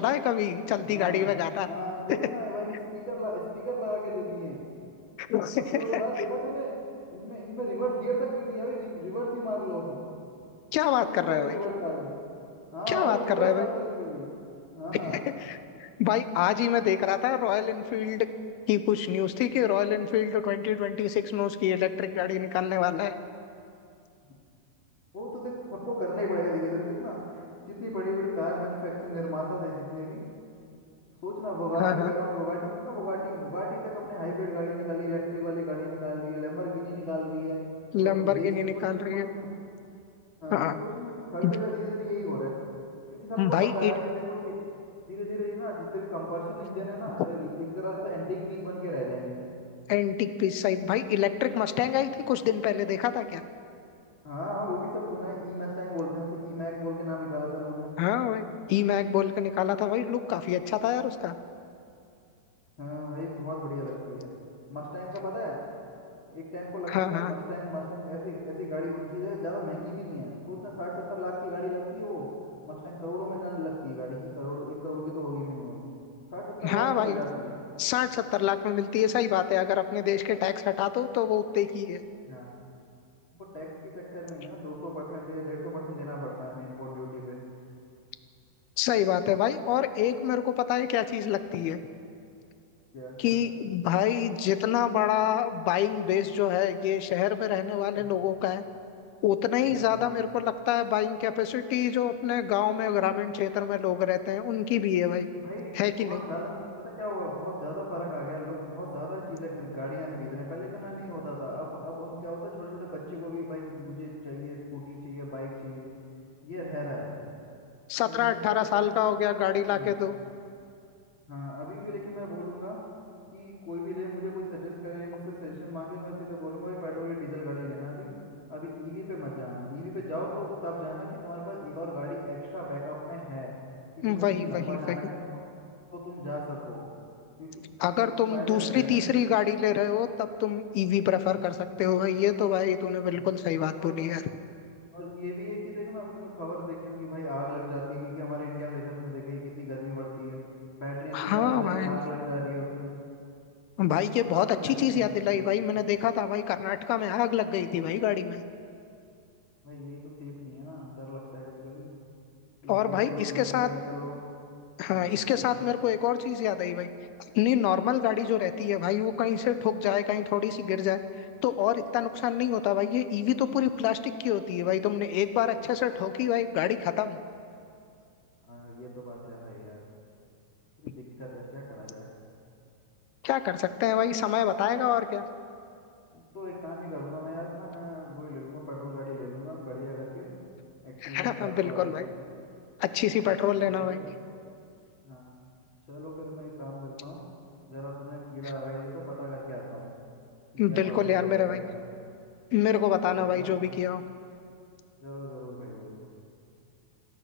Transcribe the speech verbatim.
कभी चलती गाड़ी में गाता क्या बात कर रहे हो भाई, क्या बात कर रहे हो भाई? भाई आज ही मैं देख रहा था रॉयल एनफील्ड की कुछ न्यूज थी कि royal Enfield twenty twenty six में उसकी इलेक्ट्रिक गाड़ी निकालने वाला है। वो तो देख उनको करना ही पड़ेगा ना, जितनी बड़ी बड़ी कार मैन्युफैक्चरिंग निर्माता है जितने भी, सोचना बोगाटी बोगाटी बोगाटी बोगाटी तक अपने हाइब्रिड गाड़ी निकाली, इलेक्ट्रिक वाली गाड़ी निकाल रही है, लैम्बोर्गिनी निकाल रही है, लैम्बोर्गिनी निकाल रही है। हाँ यही हो रहा है भाई, धीरे धीरे ना जितने कंपल्शन इंजन है ना एक तरह से एंटीक पीस बन के रह जाएंगे। एंटीक पीस साइड भाई इलेक्ट्रिक मस्टैंग आई थी कुछ दिन पहले, देखा था क्या? हाँ वो भी सब सुना है, ई मस्टैंग बोलते हैं, कुछ ई मैक बोल के नाम निकाला था लोगों। हाँ भाई ई मैक बोल के निकाला था भाई, लुक काफी अच्छा था यार उसका। हाँ भाई बहुत बढ़िया लगती है मस्टैंग का, पता है एक टाइम को लगता है हाँ, मस्टैंग मस्टैंग ऐसी ऐसी गाड़ी बनती है, ज्यादा महंगी भी नहीं है, उसमें साठ सत्तर लाख की गाड़ी लगती है, वो मस्टैंग करोड़ों में जाने लगती है गाड़ी, करोड़ एक करोड़ की तो होगी नहीं। हाँ भाई साठ सत्तर लाख में मिलती है, सही बात है, अगर अपने देश के टैक्स हटा दो तो वो उतने की है। वो टैक्स के चक्कर में दो सौ परसेंट या डेढ़ सौ परसेंट देना पड़ता है इंपोर्ट ड्यूटी पे। सही बात है भाई। और एक मेरे को पता है क्या चीज लगती है कि भाई जितना बड़ा बाइंग बेस जो है ये शहर में रहने वाले लोगों का है, उतना ही ज्यादा मेरे को लगता है बाइंग कैपेसिटी जो अपने गांव में ग्रामीण क्षेत्र में लोग रहते हैं उनकी भी है भाई, है कि नहीं? क्या हुआ, बहुत ज्यादा फर्क आ गया, लोग बहुत ज्यादा चीजें गाड़ियां खरीद रहे हैं, पहले इतना नहीं होता था। अब अब क्या होता है, छोटे छोटे बच्चे को भी भाई मुझे चाहिए स्कूटी चाहिए, बाइक चाहिए, ये है रहा है। सत्रह अठारह साल का हो गया गाड़ी लाके तो। हाँ अभी भी, लेकिन मैं बोलूंगा कि कोई भी ले मुझे कोई सजेस्ट करे, मुझसे सजेशन मांगे, मैं सीधे बोलूंगा पेट्रोल या डीजल गाड़ी लेना, अभी ईवी पे मत जाना, ईवी पे जाओ तो तब जाना कि तुम्हारे पास एक और गाड़ी एक्स्ट्रा बैकअप में है, वही वही वही तो तुम जा सको। अगर तुम दूसरी तीसरी गाड़ी ले रहे हो तब तुम ईवी प्रेफर कर सकते हो भाई, ये तो भाई तूने बिल्कुल सही बात बोली यार। और ये भी है कि देखो ना खबर देखें कि भाई आग लग जाती है, कि हमारे इंडिया में देखें कितनी गर्मी बढ़ती है, बैटरी हाँ भाई भाई ये बहुत अच्छी चीज याद दिलाई भाई, मैंने देखा था भाई कर्नाटका में आग लग गई थी भाई गाड़ी में। भाई ये तो सेफ नहीं है ना, डर लगता है। और भाई इसके साथ हाँ इसके साथ मेरे को एक और चीज याद आई भाई, अपनी नॉर्मल गाड़ी जो रहती है भाई वो कहीं से ठुक जाए, कहीं थोड़ी सी गिर जाए तो और इतना नुकसान नहीं होता भाई, ये ईवी तो पूरी प्लास्टिक की होती है भाई, तुमने एक बार अच्छे से ठोकी भाई गाड़ी खत्म। ये तो बात है भाई यार, दिक्कत है, क्या करा जाए, क्या कर सकते हैं भाई, समय बताएगा और क्या। तो एक काम ही करूंगा मैं यार, मैं वो ले लूंगा पेट्रोल गाड़ी ले लूंगा बढ़िया करके। बिल्कुल भाई अच्छी सी पेट्रोल लेना भाई। बिल्कुल यार मेरे भाई, मेरे को बताना भाई जो भी किया हो।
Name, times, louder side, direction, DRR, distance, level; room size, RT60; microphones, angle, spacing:
voice 1, 0.0-1.7 2.1-2.2 5.2-5.8 10.7-11.6 12.9-13.7 15.1-18.3 18.7-23.1 31.8-32.1 37.9-39.3 40.5-40.8 41.4-41.5 43.4-43.9 49.9-53.4 58.0-61.4 66.9-67.3 76.6-77.2 77.8-82.0 88.8-91.8 93.2-98.6 99.2-105.3 105.7-106.2 117.9-120.2 134.0-135.0 137.8-144.2 151.1-152.0 153.8-158.4 162.7-163.7 164.8-166.9 167.4-171.0 171.4-177.2 183.2-185.3 191.0-192.1 192.8-194.0 200.6-201.6 202.5-204.0, left 11 dB, 75° left, 11 dB, 2.7 m, -26 dB
voice 2, 0.8-1.3 1.6-4.7 5.7-6.8 7.1-10.0 11.0-12.1 12.7-14.3 14.7-15.2 25.1-30.2 31.2-37.6 38.0-39.5 40.4-42.5 43.1-44.7 45.0-49.4 54.2-57.9 62.8-64.3 64.7-65.6 66.3-72.3 72.6-75.8 76.3-77.6 82.3-82.5 83.3-87.4 92.9-93.4 98.0-98.3 99.7-100.0 105.4-115.9 116.4-117.2 118.0-119.1 119.7-120.0 121.3-122.8 123.3-128.1 128.5-133.5 134.0-135.4 135.9-136.8 137.4-137.6 138.0-139.1 141.3-141.4 143.1-143.3 143.8-144.0 144.9-150.4 150.8-153.0 154.3-155.4 159.6-161.9 162.6-164.2 164.9-165.2 165.5-165.7 178.5-179.8 180.8-182.1 186.1-190.3 190.8-192.0 193.6-194.0 195.0-195.2 195.9-197.2 197.7-199.9 200.7-201.8 203.1-203.8 205.0-206.1, left 1 dB, 35° left, -2 dB, 2.9 m, -35 dB
26.0 x 20.0 x 6.1 m, 2.5 s
omnidirectional pair, 4.7 m